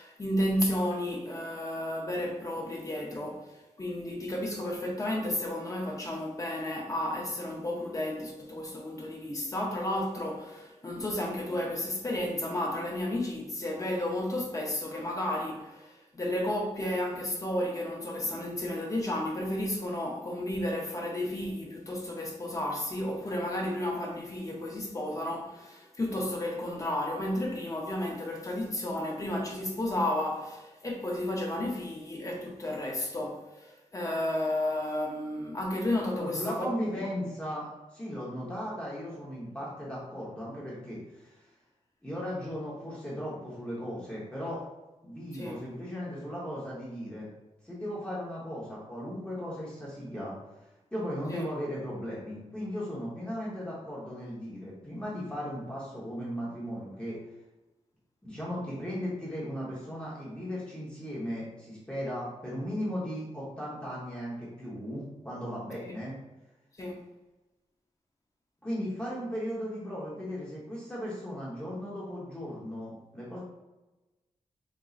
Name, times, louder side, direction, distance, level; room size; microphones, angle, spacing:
voice 1, 0.0-36.7 37.0-37.1 38.4-38.5 45.3-45.6 51.3-51.4 65.8-65.9 66.8-67.0, left 1 dB, 25° left, 0.7 m, -32 dB
voice 2, 36.2-41.4 42.0-44.6 45.0-47.3 47.6-50.3 50.9-57.2 58.2-66.1 68.6-73.4, equal, 10° left, 1.0 m, -37 dB
4.0 x 3.6 x 2.4 m
wide cardioid pair, 175°, 12 cm